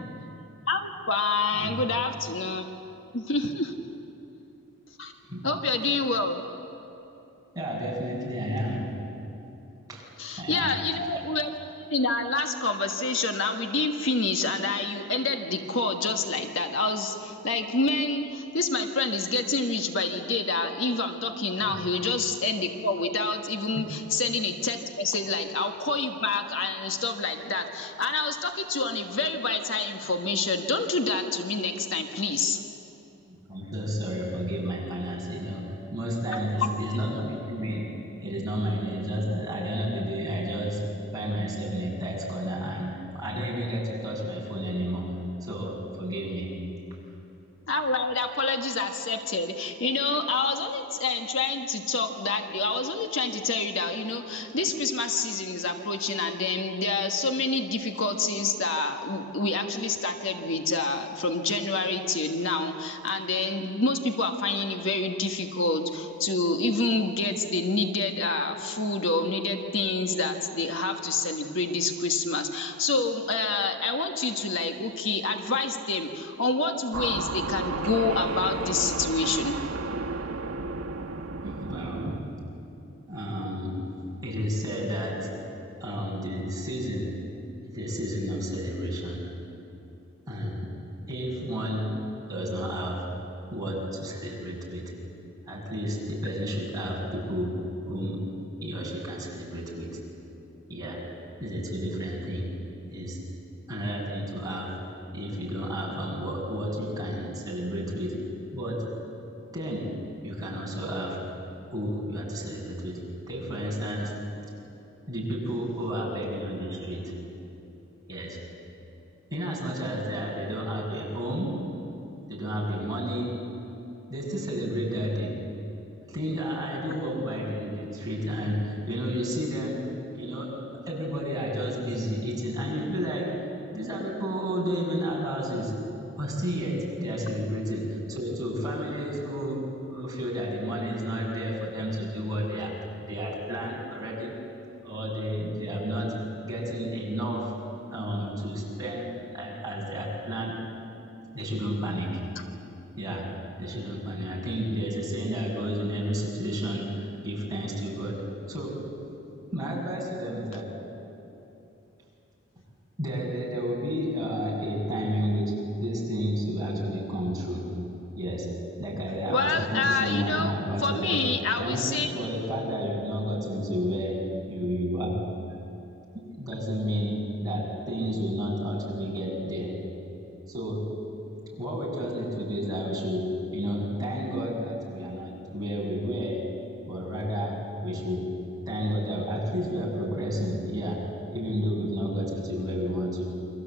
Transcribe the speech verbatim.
I'm fine. Good afternoon. Hope you're doing well. Yeah, definitely I am. I Yeah, am. you know, we were in our last conversation and we didn't finish, and I you ended the call just like that. I was like, man, this my friend is getting rich by the day that if I'm talking now, he will just end the call without even sending a text message like I'll call you back and stuff like that. And I was talking to you on a very vital information. Don't do that to me next time, please. I'm so sorry, forgive my finance. You know, most times it's, it's not coming to me. It is not my name. It's just that at the end of the day, I just find myself in a tight corner and I don't even get to touch my phone anymore. So forgive me. All right, apologies accepted. You know, I was only uh, trying to talk that I was only trying to tell you that, you know, this Christmas season is approaching, and then there are so many difficulties that w- we actually started with uh, from January till now. And then most people are finding it very difficult to even get the needed uh, food or needed things that they have to celebrate this Christmas. So uh, I want you to, like, okay, advise them on what ways they can go about this situation. Well, um, it is said that um, the season is a season of celebration, and if one does not have what to celebrate with, at least the person should have people whom he or she can celebrate with. Yeah, it's a two different thing. It's another thing to have if you don't have um, what, what you can celebrate with. But then you can also have who you want to celebrate with. Take for instance the people who are begging on the street. Yes. In as much as they, they don't have a home, they don't have the money, they still celebrate that day. I think that I do walk by the, the street and you know you see them, you know, everybody are just busy eating and you feel like these are people who don't even have houses, but still yet they are celebrating. So to families who, who feel that the money is not there for them to do what they are they had planned already, or they, they are not getting enough um, to spend a- as they had planned, they shouldn't panic. Yeah, they shouldn't panic. I think there's a saying that goes in every situation, give thanks to God. So my advice to them is that there, there, there will be uh, a time in which these things will actually come true. Yes, like I, I was Well, talking to uh, you someone know, about for it me, I will say, for the fact that you've not gotten to where you, you are doesn't mean that things will not actually get there. So what we just need to do is that we should, you know, thank God that we are not where we were, but rather we should thank God that at least we are progressing. Yeah, even though we've not gotten to where we want to.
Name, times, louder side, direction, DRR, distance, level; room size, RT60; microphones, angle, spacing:
voice 1, 0.7-2.6 3.1-3.7 5.0-5.1 5.4-6.4 10.2-11.5 11.9-32.6 36.6-36.7 47.7-79.6 169.3-170.5 170.8-172.1, left 3 dB, 65° left, 5 dB, 1.5 m, -27 dB
voice 2, 7.5-9.0 9.9-10.1 10.4-10.8 21.7-21.8 23.7-23.9 33.3-46.6 81.4-82.4 83.1-85.4 85.8-87.2 87.7-89.3 90.3-90.8 91.1-93.1 93.5-94.9 95.5-98.3 98.6-100.0 100.7-101.1 101.4-102.6 102.9-103.2 103.7-104.8 105.1-109.0 109.5-111.3 111.7-114.2 115.1-117.2 118.1-118.4 119.3-121.7 122.3-123.5 124.1-125.4 126.1-133.5 133.7-135.8 136.2-144.3 144.8-147.6 147.9-150.7 151.3-152.3 153.0-159.1 159.5-160.8 163.0-167.7 168.2-171.3 171.6-175.2 176.3-179.8 180.5-181.0 181.5-186.5 186.9-188.3 188.7-193.2, equal, 20° right, -4 dB, 6.8 m, -31 dB
sound 1, 76.9-82.2, right 3 dB, 85° right, 1.3 m, -32 dB
29.0 x 24.5 x 8.2 m, 2.9 s
head